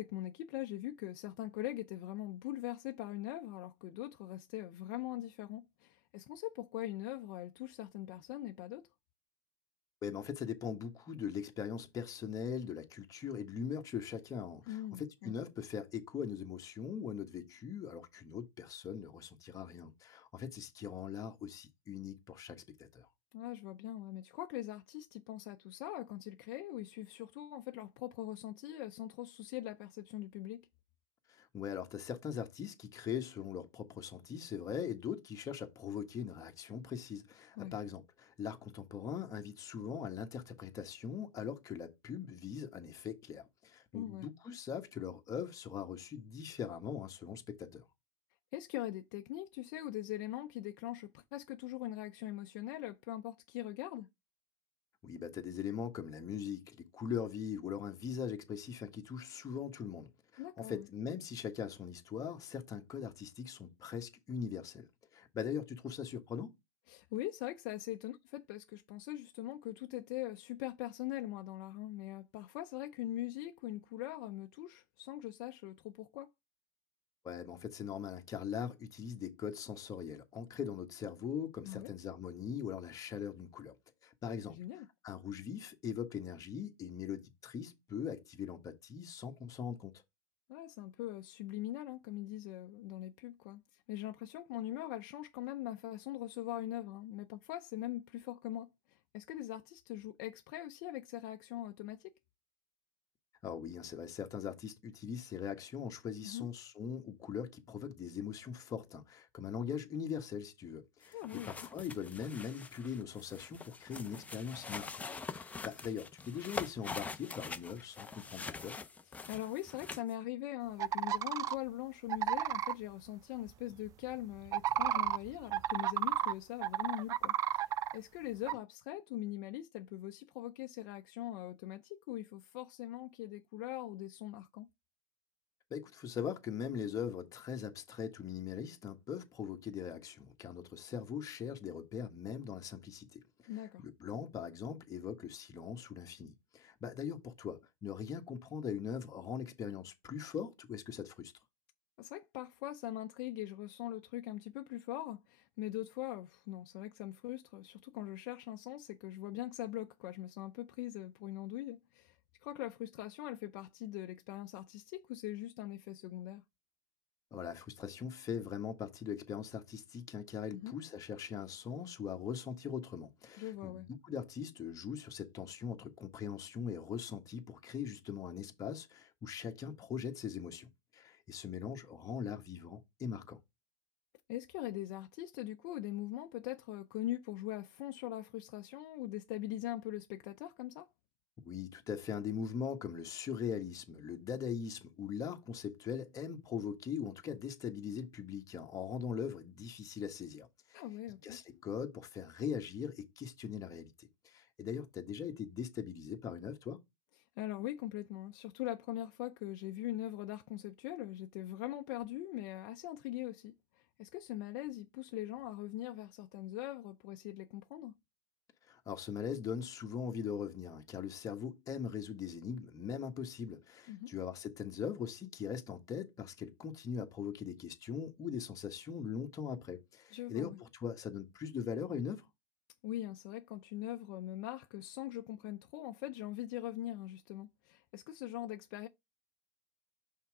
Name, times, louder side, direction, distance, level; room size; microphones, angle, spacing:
voice 1, 0.0-8.8 14.7-15.3 23.3-30.6 37.6-37.7 43.9-44.3 48.5-54.1 60.4-60.9 66.9-76.3 81.6-81.9 84.2-84.9 90.5-102.1 106.2-106.5 111.1-111.5 119.3-134.7 143.5-143.8 152.0-162.2 162.4-166.4 170.5-170.7 173.4-173.9 184.3-190.9 200.7-201.4 207.4-213.5 214.0-217.9 223.9-224.1 230.1-230.6 232.8-238.9, left 15 dB, 70° left, 0.6 m, -42 dB
voice 2, 10.0-23.1 31.3-47.8 55.0-64.9 65.1-66.6 77.2-83.8 84.0-84.6 85.0-90.0 103.4-115.0 115.3-118.8 135.7-151.3 167.3-183.4 191.4-200.8 201.2-206.8 218.7-232.3, left 8 dB, 35° left, 1.4 m, -41 dB
sound 1, 111.0-120.1, left 4 dB, 15° left, 0.7 m, -45 dB
sound 2, 120.8-121.5 122.1-122.7 124.5-126.3 126.6-127.9 128.5-128.6, right 12 dB, 35° right, 0.3 m, -32 dB
5.7 x 3.7 x 4.8 m
supercardioid pair, 120°, 10 cm